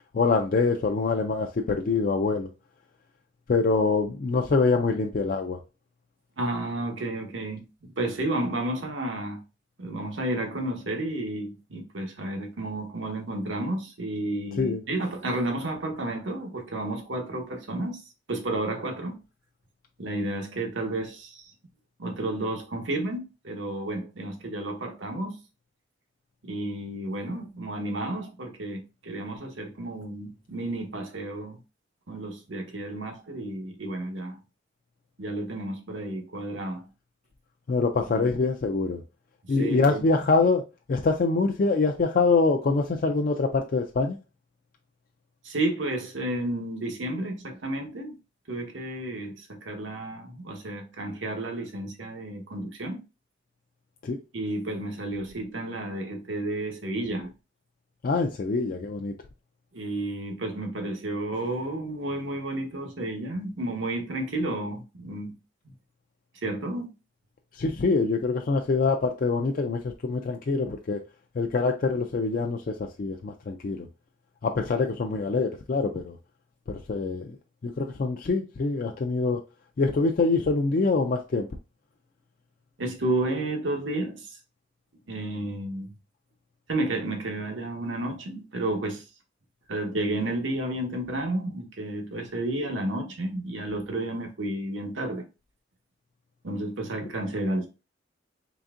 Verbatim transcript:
holandés o algún alemán así perdido, abuelo. Pero no se veía muy limpia el agua. Ah, ok, ok. Pues sí, vam- vamos a, pues vamos a ir a conocer y, y pues a ver cómo, cómo lo encontramos. Y, Sí, y ap- arrendamos un apartamento porque vamos cuatro personas, pues por ahora cuatro. La idea es que tal vez otros dos confirmen, pero bueno, digamos que ya lo apartamos y bueno, como animados porque queríamos hacer como un mini paseo con los de aquí del máster y, y bueno, ya, ya lo tenemos por ahí cuadrado. no, lo pasaréis bien seguro. ¿Y, y has Sí, viajado? ¿Estás en Murcia y has viajado? ¿Conoces alguna otra parte de España? sí, pues en diciembre exactamente tuve que sacarla, o sea, canjear la licencia de conducción Sí. y pues me salió cita en la D G T de Sevilla. Ah, en Sevilla, qué bonito. Y pues me pareció muy, muy bonito Sevilla, como muy tranquilo, mm, ¿cierto? Sí, sí, yo creo que es una ciudad, aparte de bonita, como dices tú, muy tranquila, porque el carácter de los sevillanos es así, es más tranquilo. A pesar de que son muy alegres, claro, pero, pero se- yo creo que son, sí, sí, has tenido... ¿Y estuviste allí solo un día o más tiempo? Estuve dos días, eh, se me quedé, me quedé allá una noche, pero pues eh, llegué en el día bien temprano, me quedé todo ese día, la noche, y al otro día me fui bien tarde. Entonces pues alcancé al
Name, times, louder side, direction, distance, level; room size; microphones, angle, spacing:
voice 1, 0.1-2.5 3.5-5.6 14.6-14.8 37.7-39.0 39.5-40.6 40.9-44.2 54.0-54.2 58.0-59.1 67.5-71.0 71.4-73.9 74.4-76.2 76.7-77.4 77.6-79.4 79.8-81.5, left 3 dB, 50° left, 0.4 m, -25 dB
voice 2, 6.4-9.4 9.8-19.2 20.0-21.5 22.0-25.4 26.4-31.6 32.1-34.4 35.2-36.9 38.1-38.3 39.4-40.0 45.4-48.1 48.5-53.0 54.3-57.3 59.7-65.4 65.6-65.7 66.4-66.9 82.8-84.4 85.1-85.9 86.7-89.0 89.7-95.2 96.4-97.7, right 1 dB, 90° right, 1.0 m, -31 dB
4.0 x 3.4 x 2.4 m
head